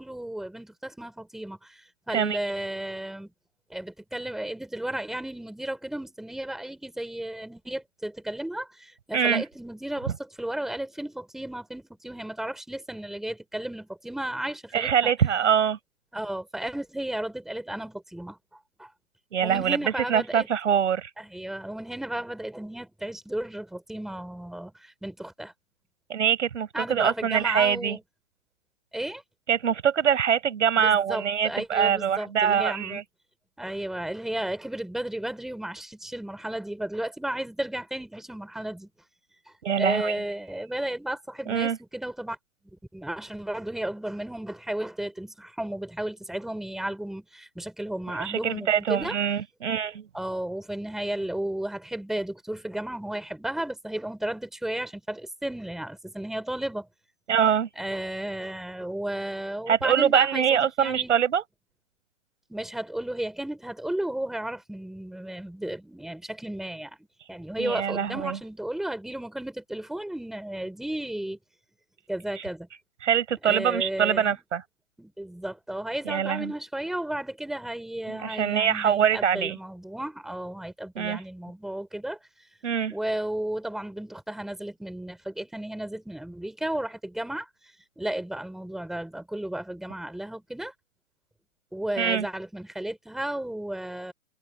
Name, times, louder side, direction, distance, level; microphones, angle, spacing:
voice 1, 0.0-3.3 3.7-15.1 16.1-18.4 18.8-18.9 19.4-20.5 21.2-25.5 26.7-28.0 28.9-29.2 30.8-33.0 33.6-38.9 39.8-42.4 42.9-49.1 50.1-56.9 57.8-61.1 62.5-67.0 67.3-71.4 72.1-72.7 73.4-74.4 75.0-82.2 82.9-87.5 88.0-90.7 91.7-94.1, right 1 dB, ahead, 4.9 m, -33 dB
voice 2, 9.1-9.4 14.7-15.8 19.3-19.8 20.1-21.1 26.1-28.0 29.5-33.0 39.6-40.2 41.5-41.8 48.1-50.1 57.3-57.7 59.7-61.4 67.6-68.4 73.0-74.6 76.0-76.5 78.1-79.6 81.0-81.2 82.6-82.9 92.0-92.3, right 8 dB, 65° right, 5.7 m, -24 dB
hypercardioid pair, 160°, 40 cm